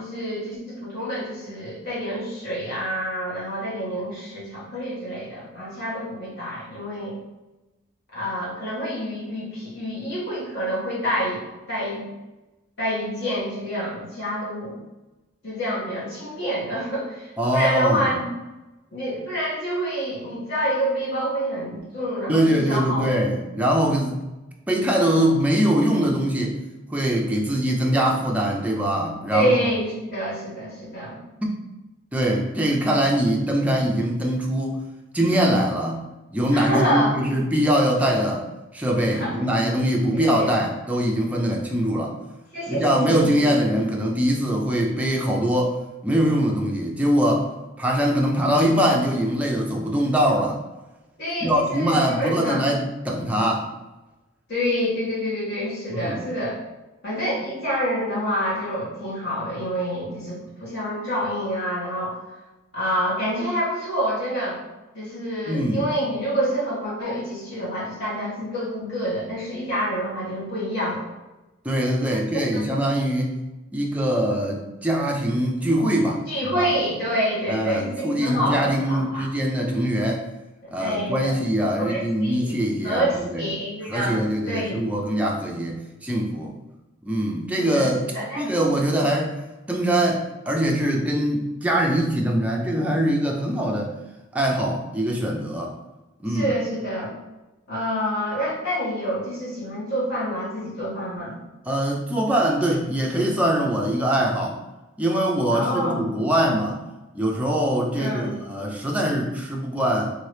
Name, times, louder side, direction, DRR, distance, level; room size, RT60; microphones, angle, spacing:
voice 1, 0.0-7.1 8.1-11.4 11.7-12.0 12.8-14.8 15.4-18.3 18.9-23.1 29.3-31.2 36.5-37.1 39.1-39.3 40.1-40.5 42.5-43.8 51.2-52.7 54.5-56.6 57.0-62.2 62.7-64.6 64.9-71.0 72.1-72.2 72.5-72.8 76.3-79.3 80.8-81.3 81.9-82.6 82.8-84.8 87.6-88.5 96.3-97.1 97.7-101.4 105.5-106.0 108.0-108.3, equal, 55° left, -8 dB, 1.4 m, -27 dB
voice 2, 17.4-18.1 22.3-24.3 24.7-26.6 26.9-29.7 31.4-31.5 32.1-34.8 35.1-38.5 38.7-42.2 42.7-45.8 46.0-47.5 47.8-50.6 51.4-53.7 55.9-56.2 65.5-65.9 71.6-73.4 73.7-76.7 77.5-80.2 80.7-83.5 83.9-86.5 87.0-88.0 88.4-89.4 89.7-93.9 94.3-95.7 96.2-96.5 101.7-104.6 105.0-106.8 107.1-110.1, equal, 5° right, -1 dB, 0.4 m, -22 dB
2.9 x 2.7 x 3.2 m, 1.1 s
head